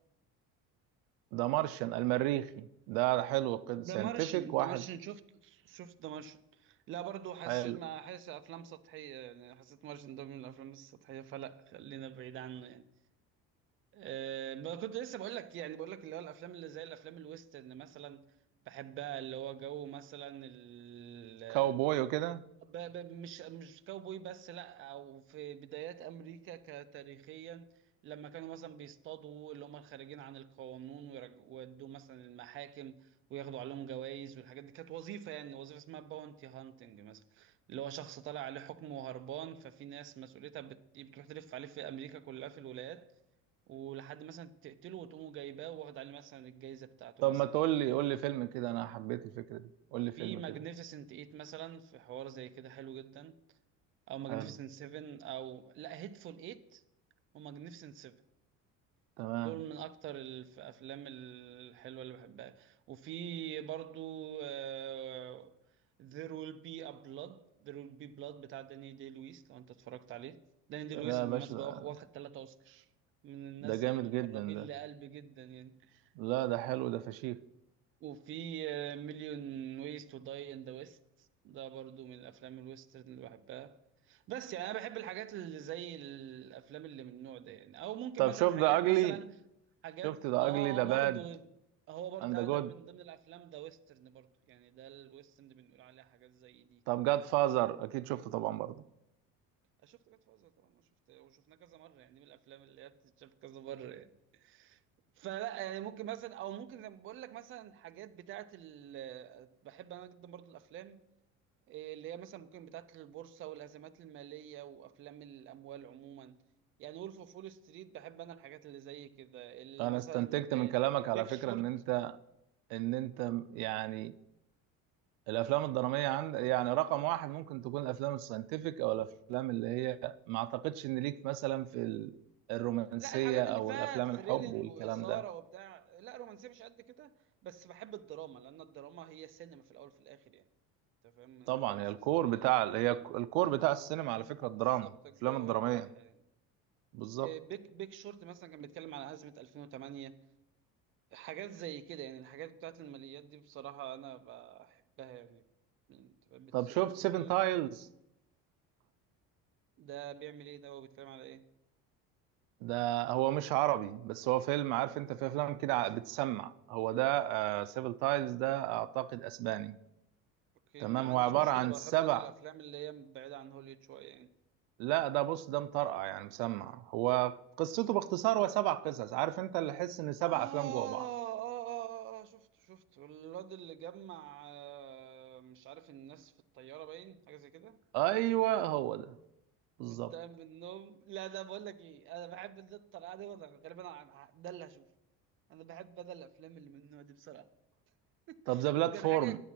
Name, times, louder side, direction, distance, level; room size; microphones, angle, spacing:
voice 1, 1.3-4.8 7.4-7.8 21.5-22.4 47.2-49.6 49.9-50.6 54.3-54.5 59.2-59.6 70.9-71.7 73.6-74.7 76.2-77.4 88.2-89.2 90.0-91.2 92.2-92.7 96.9-98.8 119.8-122.2 122.7-124.1 125.3-132.1 132.5-135.2 141.5-144.9 145.2-145.9 146.9-147.3 156.5-157.9 162.6-169.8 170.8-172.3 174.8-181.1 187.9-189.1 189.8-190.1 198.5-199.4, right 16 dB, 90° right, 0.5 m, -32 dB
voice 2, 3.8-12.8 13.9-18.2 18.7-21.7 22.7-27.7 28.0-43.1 43.7-47.4 50.2-53.4 54.1-56.8 57.3-58.2 59.4-65.5 66.0-70.4 70.7-72.9 73.2-76.1 78.0-81.0 81.4-83.8 84.1-89.3 89.8-91.5 91.9-96.8 99.8-100.8 101.1-104.8 105.2-111.0 111.7-116.4 116.8-120.7 121.1-121.7 133.0-137.1 137.4-140.4 141.2-141.8 144.8-144.9 145.2-146.1 147.2-150.2 151.1-155.4 155.9-156.5 157.0-157.3 159.8-161.4 170.7-174.3 180.2-187.8 188.3-188.5 189.9-194.8 195.5-197.4 198.3-199.4, right 11 dB, 35° right, 0.5 m, -45 dB
9.7 x 7.1 x 5.9 m
cardioid pair, 145°, 34 cm